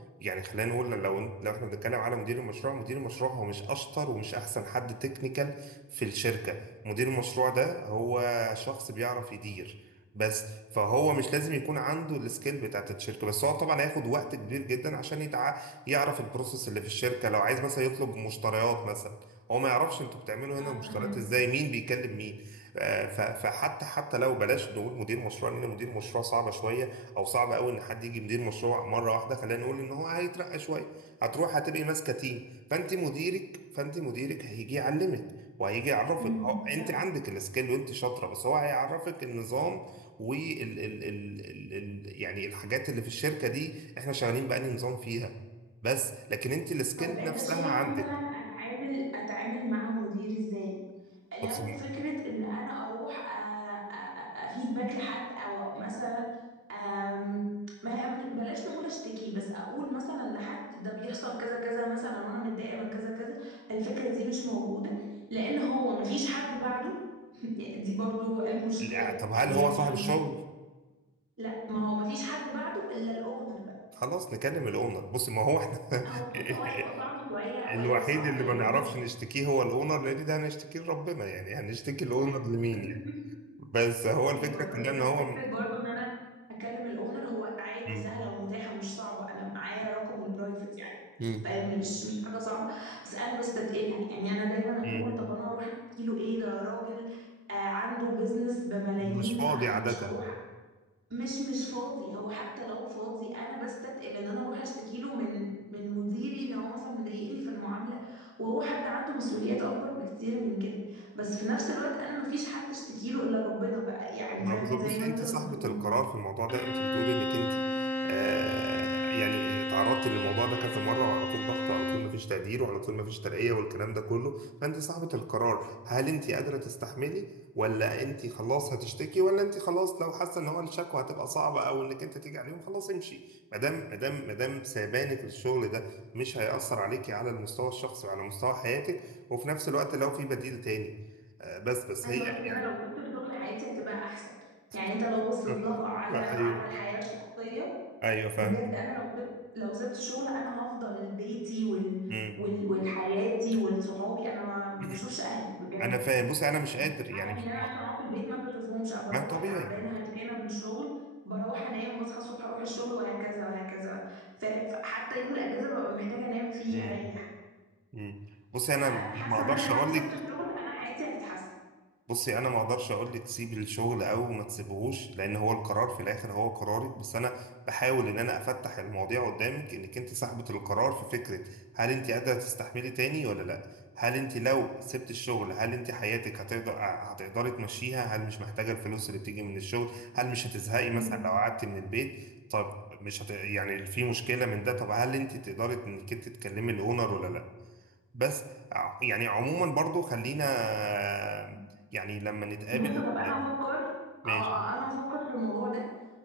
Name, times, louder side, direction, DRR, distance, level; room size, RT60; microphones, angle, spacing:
voice 1, 0.2-6.6 6.8-9.7 10.1-19.0 19.5-30.9 31.2-32.4 32.7-33.4 33.7-35.2 35.6-39.8 40.2-45.3 45.8-48.1 51.5-51.8 68.8-70.4 74.0-76.9 77.6-82.9 83.6-85.4 87.9-88.1 91.2-91.4 94.8-95.1 99.0-100.2 114.4-117.6 118.0-127.2 127.6-133.2 133.5-135.8 136.1-140.9 141.4-142.6 145.5-145.6 146.1-146.7 148.0-148.6 152.1-152.4 154.8-155.0 155.8-157.7 159.1-159.7 166.7-166.9 167.9-168.2 168.5-170.0 172.1-183.6 184.0-192.7 193.0-197.4 198.1-198.4 198.7-201.5 201.9-202.9 204.2-204.5, right 4 dB, 40° right, 9 dB, 0.7 m, -31 dB
voice 2, 20.6-21.1 36.2-36.5 36.8-36.9 47.0-50.8 51.3-56.3 56.7-57.4 57.8-65.0 65.3-66.9 67.3-70.1 71.4-73.7 76.0-78.8 82.1-82.3 82.7-83.1 84.3-86.1 86.6-91.0 91.4-97.2 97.5-100.3 101.1-115.8 142.0-144.3 144.7-147.7 148.4-149.3 149.5-152.0 152.4-155.9 156.7-156.8 157.1-160.9 161.2-167.3 168.8-171.4 190.9-191.2 202.7-203.9 204.2-205.8, right 1 dB, 65° right, -4 dB, 3.1 m, -34 dB
Bowed string instrument, 116.5-122.2, left 2 dB, 10° left, 0.8 m, -32 dB
11.0 x 10.0 x 4.8 m, 1.2 s
head